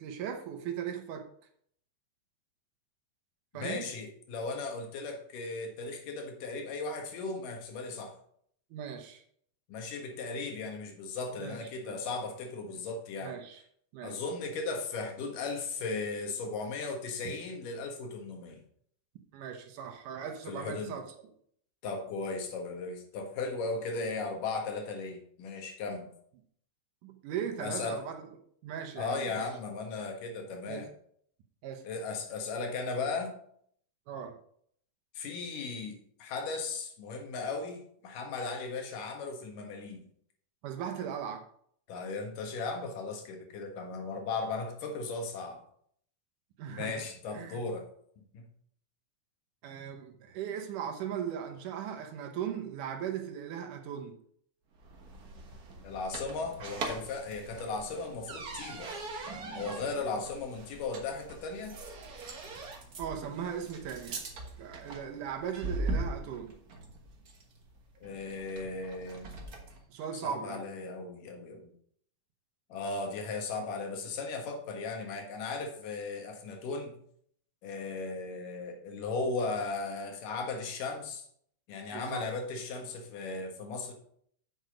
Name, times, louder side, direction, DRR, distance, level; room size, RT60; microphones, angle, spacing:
voice 1, 0.0-1.2 3.5-3.8 8.7-9.2 11.4-11.6 11.8-12.0 13.2-13.6 13.9-14.2 19.3-21.0 27.0-28.3 28.6-29.5 30.7-30.8 31.6-31.8 34.1-34.3 40.6-41.5 46.6-47.0 47.3-47.6 49.6-54.2 63.0-64.2 64.6-66.5 69.9-70.6 81.9-82.3, right 8 dB, 80° right, 4 dB, 2.5 m, -38 dB
voice 2, 3.5-8.1 9.7-13.3 14.0-18.6 20.5-21.0 21.8-26.1 27.6-28.0 29.0-30.9 31.8-33.3 35.1-40.0 41.9-45.6 46.7-47.9 48.3-48.5 55.8-58.9 59.5-61.8 68.0-69.3 70.1-71.7 72.7-77.0 77.6-81.3 81.7-83.9, left 3 dB, 85° left, 3 dB, 3.1 m, -36 dB
sound 1, 54.8-69.8, right 2 dB, 50° right, 1.1 m, -41 dB
8.0 x 6.4 x 5.1 m, 0.65 s
omnidirectional pair, 3.7 m